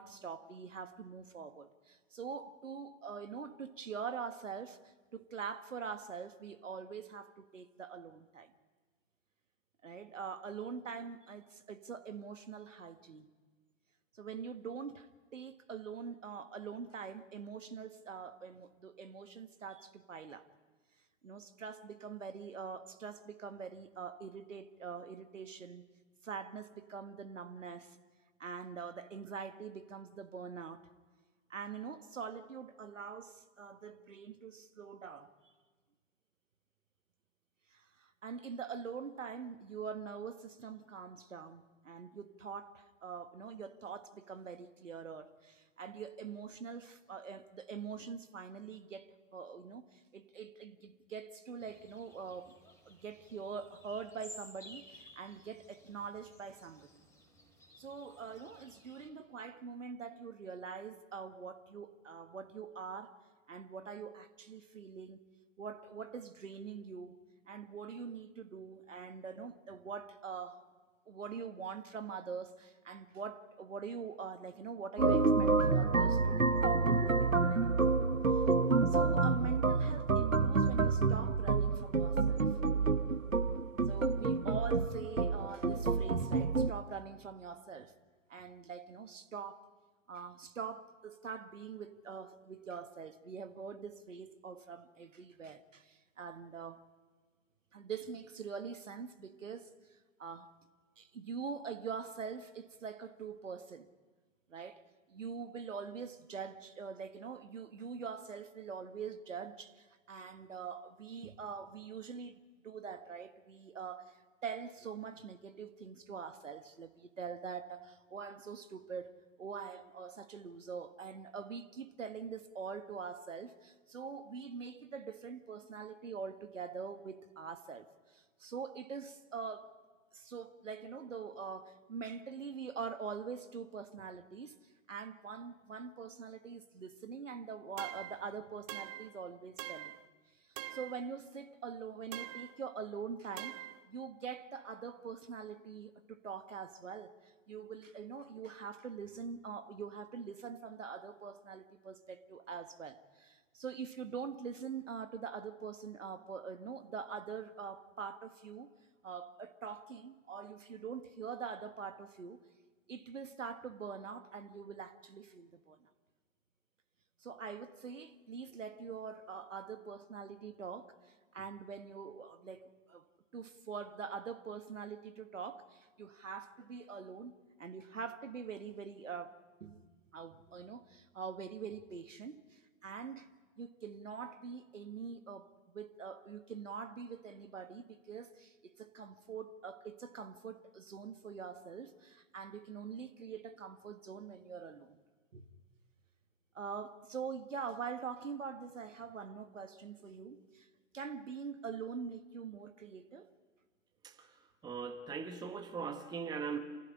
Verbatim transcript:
stop, we have to move forward. So to uh, you know to cheer ourselves, to clap for ourselves, we always have to take the alone time, right? Uh, alone time, it's it's a emotional hygiene. So when you don't take alone uh, alone time, emotional uh, emo- the emotion starts to pile up. You know, stress become very uh, stress become very uh, irritate uh, irritation, sadness become the numbness, and uh, the anxiety becomes the burnout. And you know, solitude allows uh, the brain to slow down. And in the alone time, your nervous system calms down, and your thought uh, you know your thoughts become very clearer, and your emotional f- uh, em- the emotions finally get uh, you know it, it it gets to, like, you know uh, get hear, heard by somebody, and get acknowledged by somebody. So uh, you know, it's during the quiet moment that you realize uh, what you uh, what you are, and what are you actually feeling, what what is draining you, and what do you need to do, and you know what uh, what do you want from others, and what what do you uh, like you know what are you expecting others to improve you and become anymore. So uh, mental health improves when you stop running from yourself. So we all say uh, this phrase, right? Stop running from yourself, and, like, you know, stop, uh, stop, start being with uh, with yourself. We have heard this phrase all from everywhere, and uh, and this makes really sense because uh, you uh, yourself, it's like a two person, right? You will always judge, uh, like, you know you you yourself will always judge. And uh, we uh, we usually do that, right? We uh, tell so much negative things to ourselves. Like, we tell that, uh, oh, I'm so stupid, oh, I am uh, such a loser, and uh, we keep telling this all to ourselves. So we make it a different personality altogether with ourselves. So it is uh, so, like, you know the uh, mentally we are always two personalities, and one one personality is listening, and the wa- uh, the other personality is always telling. So when you sit alone, when you take your alone time, you get the other personality to talk as well. You will, you know you have to listen, uh, you have to listen from the other personality perspective as well. So if you don't listen uh, to the other person, uh, per, uh, no the other uh, part of you uh, uh, talking, or if you don't hear the other part of you, it will start to burn out, and you will actually feel the burnout. So I would say, please let your uh, other personality talk. And when you uh, like uh, to for the other personality to talk, you have to be alone, and you have to be very, very uh, uh, you know uh, very, very patient. And you cannot be any uh, with uh, you cannot be with anybody, because it's a comfort uh, it's a comfort zone for yourself, and you can only create a comfort zone when you're alone. Uh, so yeah, while talking about this, I have one more question for you. Can being alone make you more creative? Uh, thank you so much for asking, and I'm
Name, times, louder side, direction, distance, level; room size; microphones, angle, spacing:
voice 1, 0.0-8.5 9.8-13.3 14.1-20.5 21.2-25.8 26.2-28.0 28.4-30.9 31.5-35.5 37.7-52.6 52.8-57.0 57.8-63.2 63.5-65.2 65.6-67.1 67.5-70.6 71.1-77.9 78.3-78.4 78.9-82.4 83.9-88.0 88.3-89.6 90.1-96.8 97.7-100.5 101.0-103.9 104.5-104.8 105.1-129.7 130.1-134.5 134.9-139.9 140.7-143.6 143.8-158.7 159.0-162.4 162.9-165.9 167.2-173.0 173.3-183.3 183.6-195.0 195.3-195.5 196.5-200.7 200.9-203.3, right 6 dB, 70° right, 1.6 m, -44 dB
sound 1, 51.6-59.1, left 1 dB, 5° left, 3.5 m, -56 dB
sound 2, 75.0-86.7, right 4 dB, 90° right, 1.1 m, -29 dB
sound 3, 137.8-138.2 138.7-139.1 139.6-140.0 140.6-141.0 142.1-142.6 143.4-143.8, right 14 dB, 30° right, 0.7 m, -44 dB
voice 2, 204.0-204.4 204.6-206.6, right 6 dB, 10° right, 1.2 m, -40 dB
28.0 x 15.5 x 9.8 m
figure-of-eight pair, 115°, 39 cm